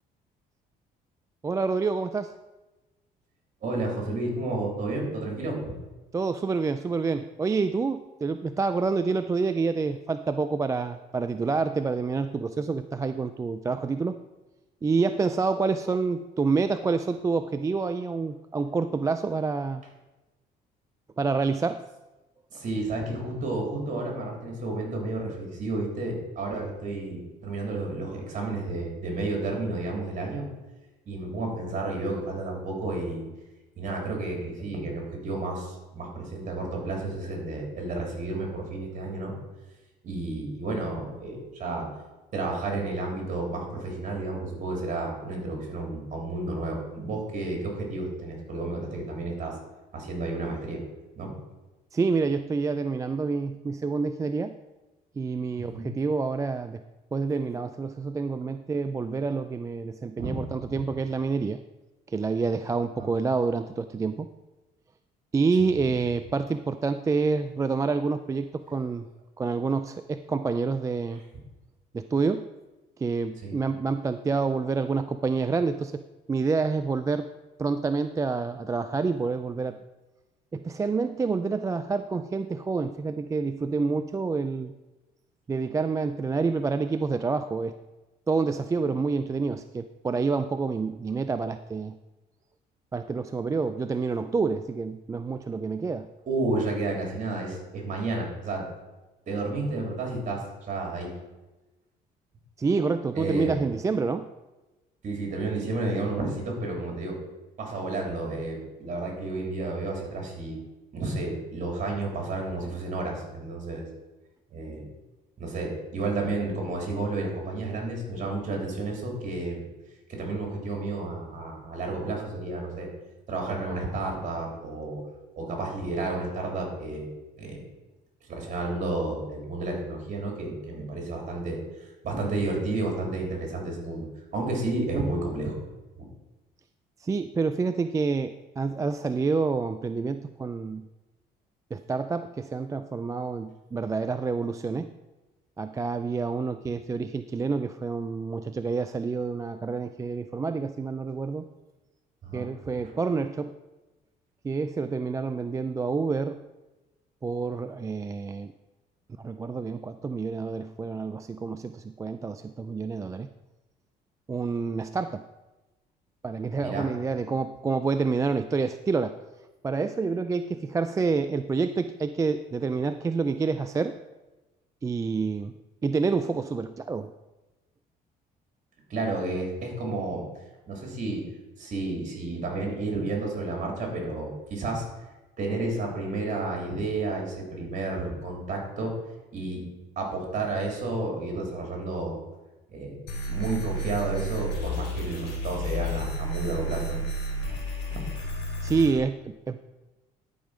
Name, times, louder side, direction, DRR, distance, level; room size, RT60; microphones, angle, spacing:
voice 1, 1.4-2.3 6.1-14.2 14.8-19.8 21.2-21.8 51.9-54.5 55.2-56.8 57.1-61.6 62.1-64.3 65.3-69.0 69.4-71.2 71.9-72.5 73.0-76.0 76.3-77.3 77.6-79.8 80.5-84.7 85.5-87.7 88.3-92.0 92.9-96.1 102.6-104.3 137.0-140.9 141.7-144.9 145.6-151.4 152.3-153.5 154.4-156.4 157.2-158.5 159.2-163.3 164.3-165.2 166.2-169.2 169.6-173.9 174.8-175.5 175.8-177.1 198.6-199.6, right 4 dB, 20° right, 9 dB, 0.3 m, -28 dB
voice 2, 3.6-5.7 22.5-30.5 31.0-33.3 33.8-39.3 40.0-41.9 42.3-49.6 49.9-50.8 51.1-51.3 55.6-55.9 60.2-60.7 63.0-63.1 65.6-65.7 73.4-73.6 96.3-98.7 99.3-101.1 103.1-103.6 105.0-107.2 107.6-110.6 110.9-113.9 114.5-114.9 115.4-119.7 120.1-122.9 123.3-127.1 127.4-127.6 128.4-135.6 136.0-136.1 152.2-152.5 166.6-166.9 178.9-180.3 180.7-181.3 181.6-184.9 185.4-188.9 189.3-189.7 189.9-192.2 192.7-193.0 193.3-197.0 197.5-197.6 197.9-198.0, right 2 dB, 45° right, 1 dB, 3.2 m, -31 dB
sound 1, 193.1-198.9, equal, 85° left, 3.5 m, -31 dB
12.0 x 5.5 x 5.0 m, 1.1 s
cardioid pair, 110°, 17 cm